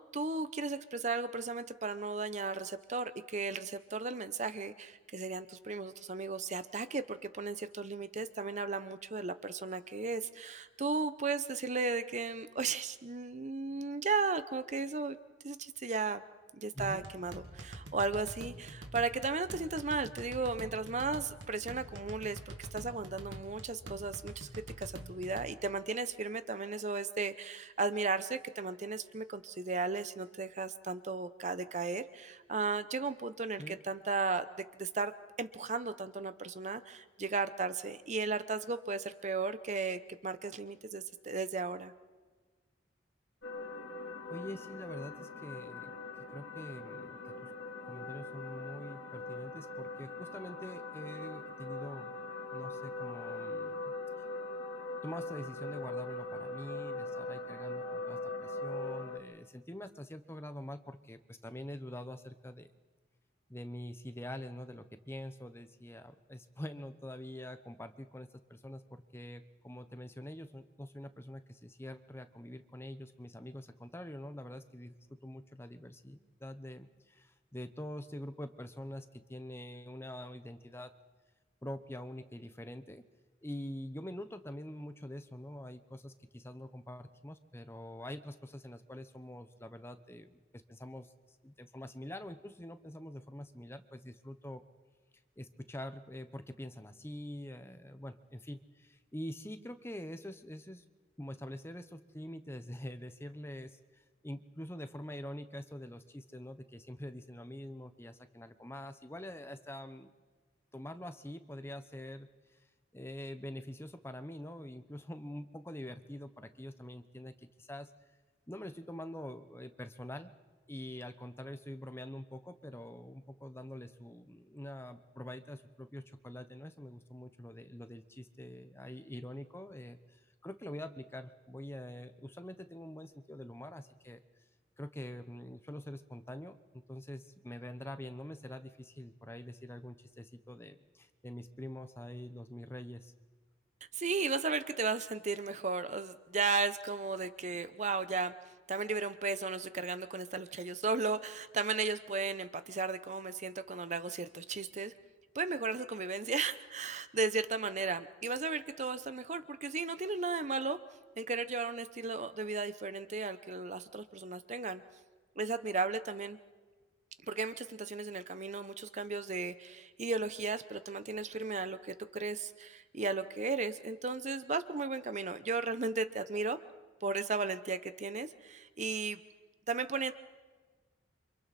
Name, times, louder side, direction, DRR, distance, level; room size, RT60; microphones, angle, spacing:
voice 1, 0.1-15.2 15.4-16.2 16.5-24.5 24.8-34.4 34.8-35.1 35.4-41.9 143.9-148.3 148.7-154.9 155.3-160.8 161.2-164.8 165.4-166.4 167.3-176.6 177.0-179.2 179.7-180.1, right 4 dB, 40° right, 12 dB, 0.8 m, -35 dB
voice 2, 16.7-17.1 33.6-33.8 44.3-45.9 46.3-47.5 47.8-52.1 52.5-53.9 55.0-62.7 63.5-74.9 75.2-80.9 81.6-83.0 83.4-90.4 90.7-91.1 91.4-94.6 95.4-100.8 101.2-110.1 110.7-112.3 112.9-117.9 118.5-120.3 120.7-134.2 134.8-143.1, left 1 dB, 15° left, 9 dB, 1.0 m, -45 dB
sound 1, 16.8-25.5, right 1 dB, 90° right, 2.2 m, -47 dB
sound 2, 43.4-59.2, left 2 dB, 75° left, 3.3 m, -41 dB
29.0 x 26.0 x 4.2 m, 1.3 s
head